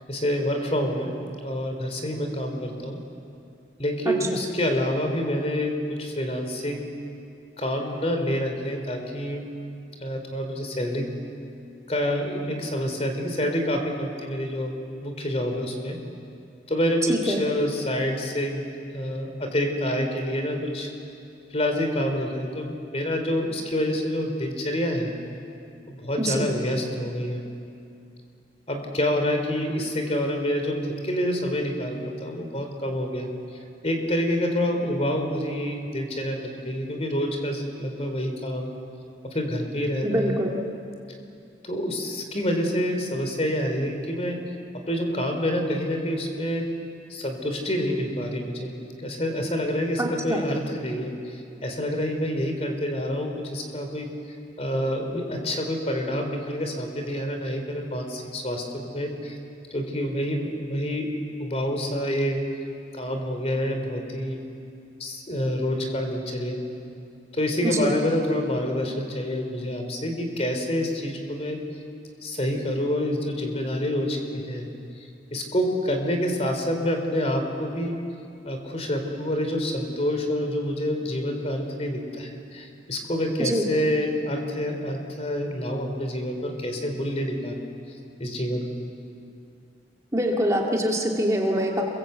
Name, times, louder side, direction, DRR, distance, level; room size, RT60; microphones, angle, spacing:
voice 1, 0.1-1.1 1.4-3.0 3.8-6.8 7.6-9.4 10.0-11.0 11.9-14.7 15.0-16.0 16.7-18.6 18.9-20.9 21.5-25.1 25.9-27.4 28.7-33.3 33.8-38.6 39.2-40.4 41.6-44.4 44.7-46.7 47.1-48.7 49.0-54.1 54.6-59.4 59.7-61.1 61.4-62.4 62.9-64.4 65.0-66.6 67.3-71.6 72.2-74.6 74.9-77.9 78.4-87.6 88.2-88.6, equal, 35° left, 4 dB, 3.4 m, -27 dB
voice 2, 17.1-17.4 26.2-26.4 40.0-40.6 50.0-50.4 67.6-67.9 83.4-83.6 90.1-91.8, equal, 20° right, 0 dB, 2.1 m, -24 dB
28.0 x 22.5 x 8.2 m, 2.6 s
head